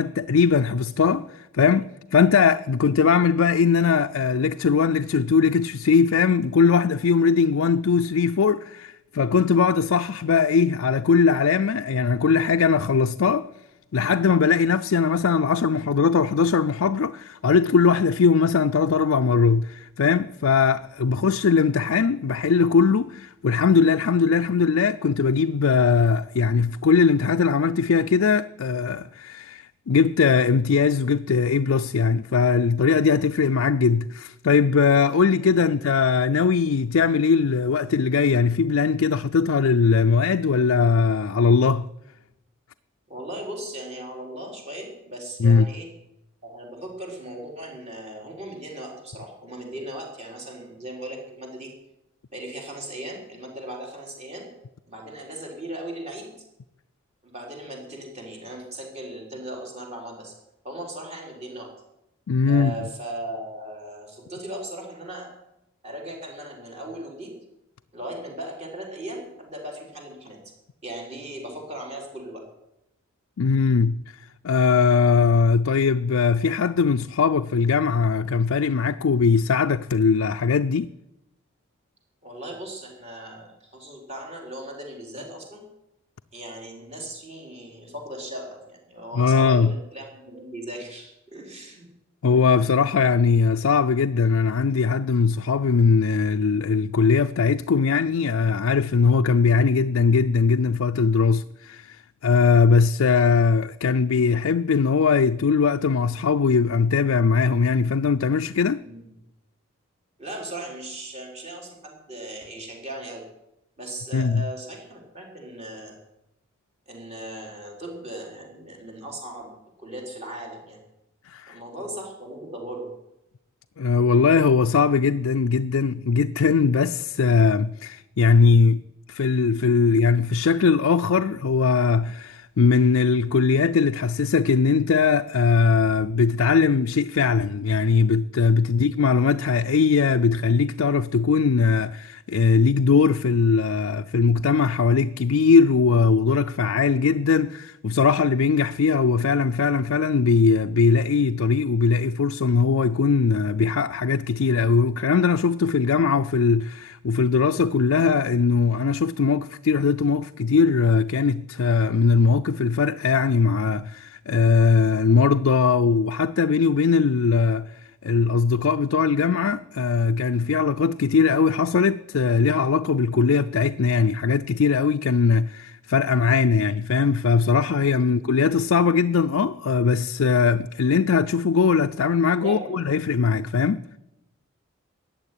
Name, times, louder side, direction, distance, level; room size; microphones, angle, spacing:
voice 1, 0.0-13.5 13.9-41.9 45.4-45.7 62.3-62.7 73.4-74.0 74.4-80.9 89.2-89.7 92.2-102.0 102.2-108.8 114.1-114.4 121.3-121.6 123.8-128.8 129.1-167.7 168.0-183.8, left 5 dB, 85° left, 0.4 m, -20 dB
voice 2, 43.1-45.9 46.4-51.7 52.3-54.5 54.9-56.3 57.2-60.3 60.6-61.7 62.4-65.3 65.8-67.4 67.9-70.4 70.8-72.4 82.2-85.6 86.3-91.9 108.8-109.0 110.2-113.2 113.8-116.0 116.9-119.5 119.8-120.8 121.5-122.9 138.6-138.9 182.4-182.8, right 1 dB, 30° right, 4.1 m, -37 dB
14.0 x 9.3 x 9.9 m
head